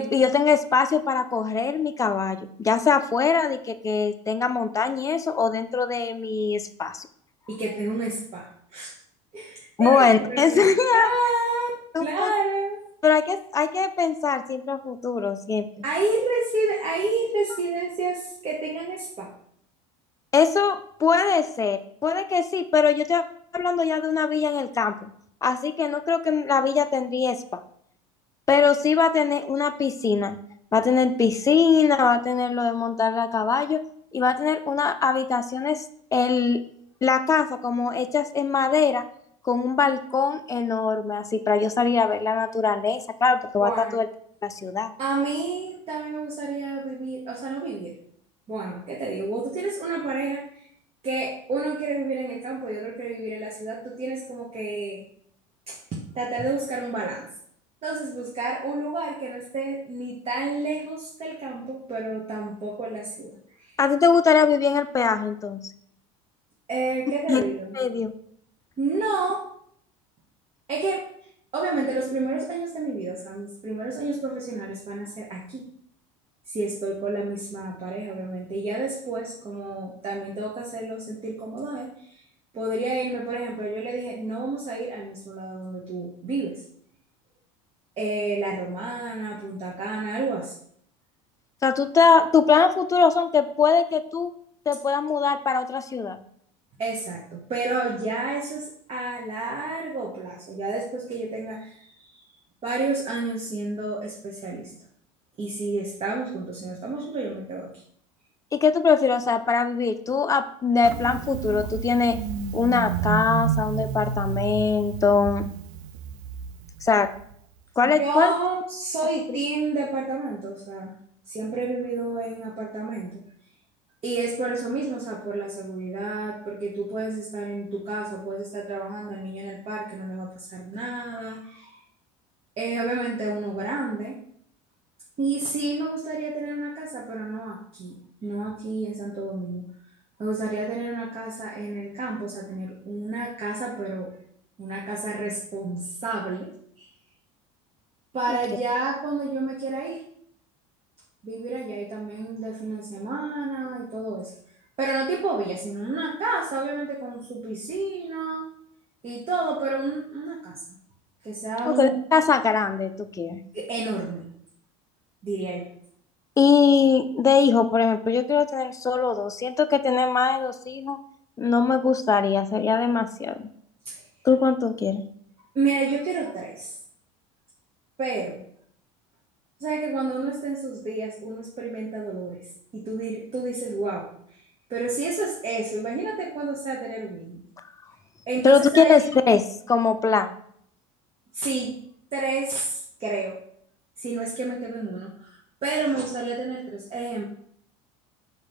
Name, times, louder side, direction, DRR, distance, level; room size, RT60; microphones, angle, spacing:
voice 1, 0.0-7.1 9.8-11.1 11.9-12.3 13.0-15.7 20.3-23.2 23.5-25.1 25.4-27.4 28.5-30.4 30.7-33.8 34.1-35.8 36.1-36.6 37.0-39.0 39.4-44.1 44.4-44.9 63.8-65.6 67.3-67.4 67.8-68.1 91.6-94.3 94.7-96.2 108.5-112.2 112.5-115.5 116.8-117.1 117.8-118.3 148.3-148.4 161.7-163.4 166.4-171.0 171.4-173.3 174.2-175.0 188.4-190.3, left 5 dB, 20° left, 10 dB, 0.6 m, -22 dB
voice 2, 7.5-8.9 9.3-10.7 10.9-11.7 12.0-12.8 15.8-19.3 43.6-44.0 45.0-47.9 48.5-50.7 51.0-55.0 55.7-57.3 57.8-63.8 66.7-67.8 68.8-69.4 70.7-71.0 71.5-75.7 76.5-82.2 82.5-86.6 88.0-90.5 96.8-102.3 102.6-104.7 105.4-107.7 117.8-120.9 121.3-123.2 124.0-131.8 132.6-134.2 135.2-138.0 138.2-139.6 140.2-144.1 144.6-146.5 146.8-146.9 148.1-150.0 151.2-154.3 154.8-158.5 159.0-160.5 161.2-161.9 163.5-164.3 165.2-165.7 173.8-174.0 175.5-176.8 178.0-178.4 179.6-182.5 182.7-184.4 184.7-187.4 188.3-189.1 191.3-191.7 192.1-193.4 194.0-197.2, right 3 dB, 40° right, -2 dB, 1.5 m, -30 dB
Engine starting, 110.8-117.3, right 8 dB, 75° right, 0.7 m, -30 dB
5.3 x 4.8 x 5.9 m, 0.66 s
supercardioid pair, 105°, 15 cm